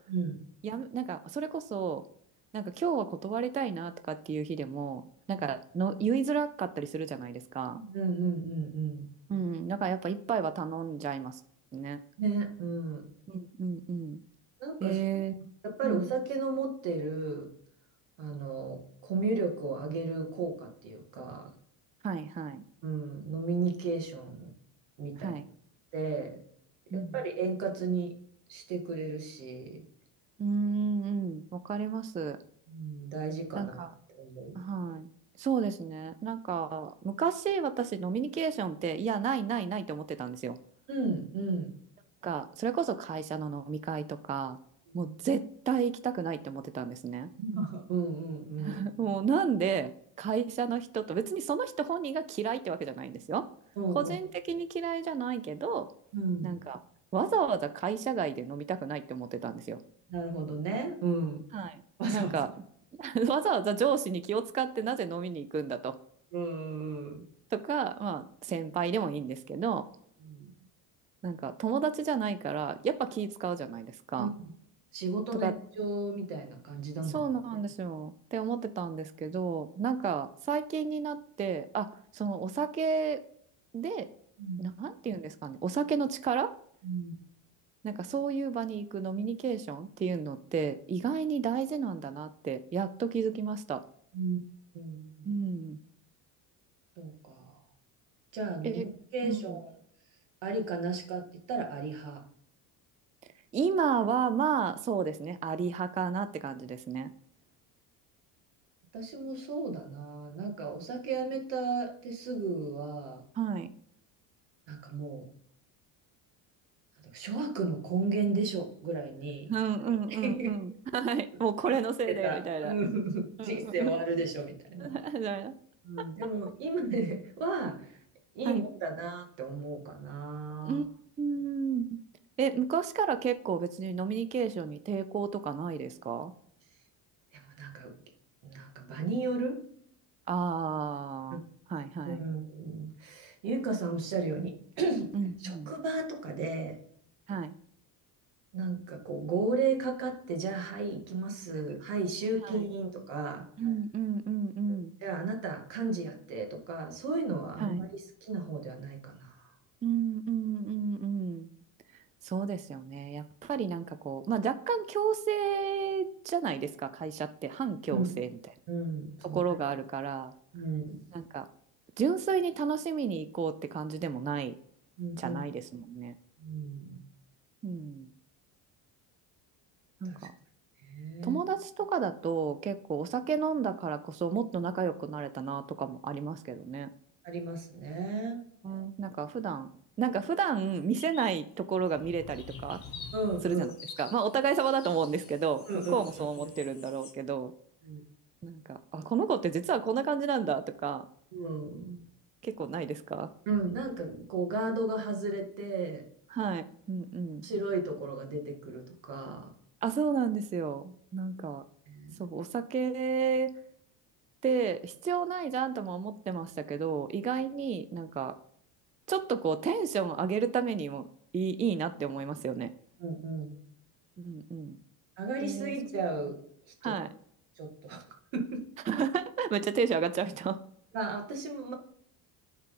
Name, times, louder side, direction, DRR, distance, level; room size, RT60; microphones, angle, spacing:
voice 1, 0.6-2.0 2.5-5.0 5.3-7.8 9.3-11.4 11.7-12.0 13.3-14.2 14.8-15.3 15.8-16.1 22.0-22.6 25.2-25.5 26.9-27.2 30.4-32.4 33.5-33.9 34.6-35.1 35.4-40.6 42.2-44.6 44.9-47.3 48.6-49.9 50.2-53.5 53.9-55.9 56.4-56.8 57.1-59.8 61.5-61.8 62.1-62.5 63.0-66.0 67.5-69.8 71.2-74.3 75.4-75.6 77.1-83.2 83.7-84.1 84.6-86.5 87.8-93.8 95.3-95.8 98.6-98.9 99.2-99.6 103.5-107.1 113.4-113.7 119.5-122.7 123.4-123.9 124.8-125.5 128.5-128.6 130.6-130.8 131.2-132.0 132.4-136.3 140.3-141.4 141.7-142.2 145.1-145.7 147.3-147.5 152.4-152.7 153.6-154.9 157.6-157.8 159.8-161.5 162.2-168.3 169.2-170.3 171.1-171.5 172.0-174.5 175.2-176.1 177.6-178.1 180.0-180.3 181.2-186.9 188.6-189.7 190.0-192.8 193.4-193.7 194.0-197.5 198.4-201.0 202.4-203.3 206.3-207.4 209.8-211.6 212.2-213.5 214.4-218.3 219.1-221.0 221.3-222.7 224.2-224.8 225.4-225.8 226.8-227.1 228.9-230.6, right 6 dB, 20° right, 11 dB, 0.3 m, -32 dB
voice 2, 7.7-9.0 12.2-13.1 14.6-15.0 15.6-17.5 18.2-21.5 22.8-24.5 25.0-25.4 25.9-26.4 26.9-28.1 28.5-29.8 32.7-33.9 34.1-34.5 40.9-41.7 44.9-45.1 47.4-48.8 53.8-54.1 56.1-56.5 60.1-61.4 62.0-62.4 66.3-67.3 70.3-70.5 74.2-74.3 74.9-77.2 84.4-84.7 86.8-87.1 94.1-94.4 94.7-95.3 97.0-97.4 98.3-99.6 100.4-102.2 108.9-113.2 114.7-115.3 117.1-119.5 119.9-120.5 122.1-125.0 125.8-127.9 128.3-130.8 137.3-137.9 138.4-139.6 141.3-141.4 142.1-145.1 145.4-146.8 148.5-153.4 155.0-159.4 167.9-168.1 168.7-169.4 170.5-171.0 175.0-175.4 176.4-177.0 180.0-180.3 180.8-181.4 187.2-188.4 193.1-193.7 195.7-196.5 197.8-198.0 201.3-202.0 203.5-206.0 207.4-209.5 211.9-212.1 223.0-223.6 225.2-226.4 226.8-226.9 227.6-228.6 230.9-231.7, right 4 dB, 70° right, 3 dB, 2.2 m, -34 dB
sound 1, 190.6-191.3 191.7-197.1, left 6 dB, 45° left, 2.0 m, -47 dB
11.5 x 4.5 x 3.7 m, 0.64 s
supercardioid pair, 105°, 46 cm